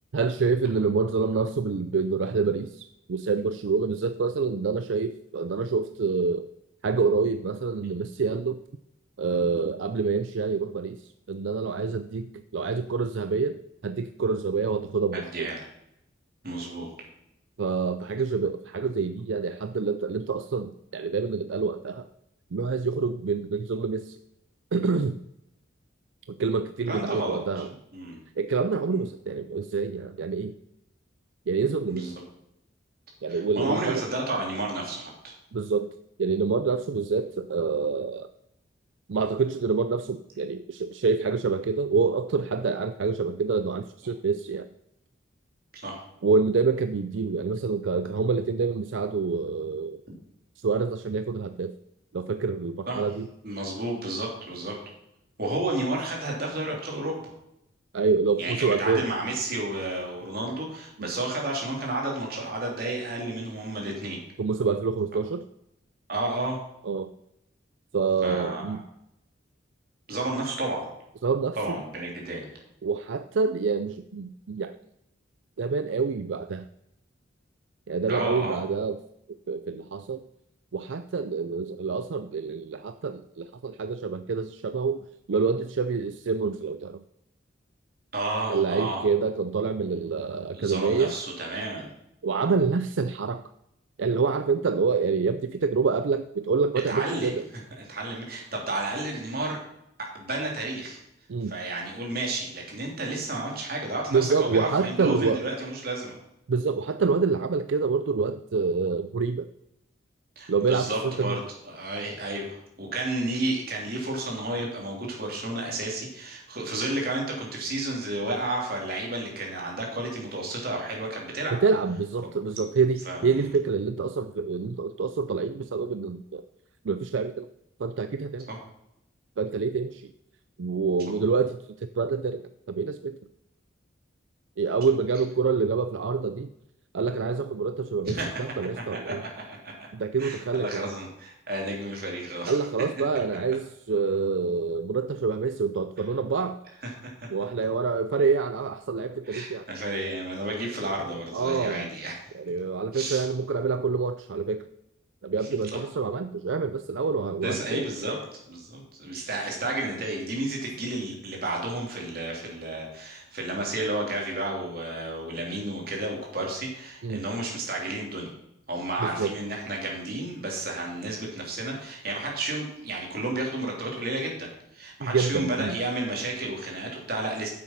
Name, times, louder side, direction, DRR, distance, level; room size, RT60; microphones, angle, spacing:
voice 1, 0.1-6.5 6.8-8.6 9.2-11.0 11.3-15.5 17.6-22.1 22.5-24.2 24.7-25.2 26.3-27.7 28.4-30.5 31.5-32.2 33.2-34.0 35.5-35.9 36.2-38.3 39.1-44.7 46.2-50.0 50.6-51.7 52.1-53.3 57.9-59.1 61.0-61.1 64.4-65.4 66.8-67.1 67.9-68.8 71.2-71.8 72.8-74.8 75.6-76.6 77.9-79.0 79.5-80.2 80.7-87.0 88.5-91.1 92.2-93.4 94.0-97.4 101.3-101.5 104.1-105.4 106.5-109.5 110.5-111.4 121.5-126.4 126.8-127.5 127.8-128.5 129.4-130.1 130.6-133.2 134.6-136.5 136.9-139.2 139.9-140.9 142.5-146.6 147.3-149.7 151.3-151.9 152.3-154.7 155.2-157.8 167.0-167.2 169.0-169.4 175.0-175.8, right 5 dB, 75° right, 11 dB, 0.5 m, -27 dB
voice 2, 16.4-16.9 26.9-27.6 27.9-28.2 28.9-29.0 31.9-32.1 33.3-35.3 45.7-46.0 52.9-53.0 53.4-54.7 55.4-57.3 58.4-64.2 66.1-66.6 68.2-68.8 70.1-70.9 71.6-72.5 78.1-78.6 88.1-89.0 90.5-91.9 96.9-99.6 100.0-101.0 101.5-106.2 110.4-111.4 111.7-121.6 122.2-122.3 122.6-122.7 123.0-123.2 128.5-128.6 138.1-138.3 138.8-139.9 140.2-142.6 146.8-147.1 149.3-152.2 152.9-153.2 155.7-155.8 157.4-158.2 158.5-168.3 168.7-177.5, right 2 dB, 50° right, -1 dB, 3.2 m, -32 dB
9.6 x 7.5 x 5.9 m, 0.81 s
head